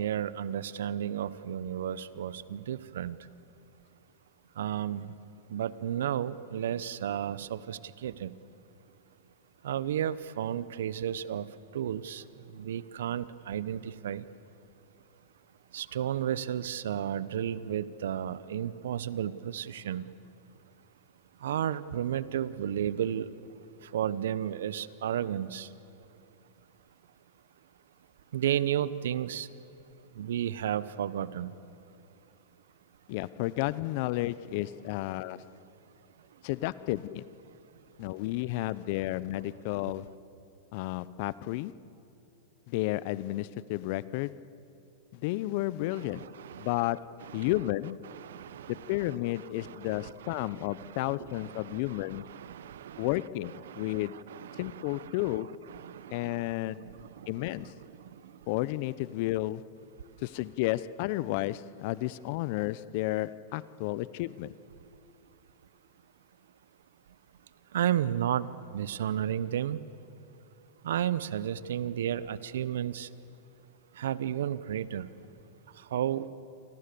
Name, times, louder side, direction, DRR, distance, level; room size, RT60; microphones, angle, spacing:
voice 1, 0.0-3.2 4.6-5.1 5.5-8.3 9.6-11.4 11.7-12.2 12.5-14.2 15.7-20.1 21.4-23.3 23.9-25.7 28.3-29.5 30.2-31.5 45.9-46.9 47.2-47.5 48.1-48.9 49.6-53.1 53.6-55.4 55.7-56.4 57.0-57.3 67.7-68.5 68.7-69.8 70.8-73.1 74.0-75.1 75.9-76.3, right 10 dB, 75° right, 16 dB, 1.0 m, -33 dB
voice 2, 33.1-35.5 36.4-37.4 38.0-40.2 40.7-41.7 42.7-44.5 45.1-46.3 46.6-48.1 48.7-52.3 53.0-54.2 54.6-55.6 56.1-56.8 57.3-57.7 58.5-59.6 60.2-64.6, left 17 dB, 55° left, 18 dB, 0.8 m, -32 dB
29.0 x 25.5 x 7.0 m, 2.7 s
hypercardioid pair, 115°, 0 cm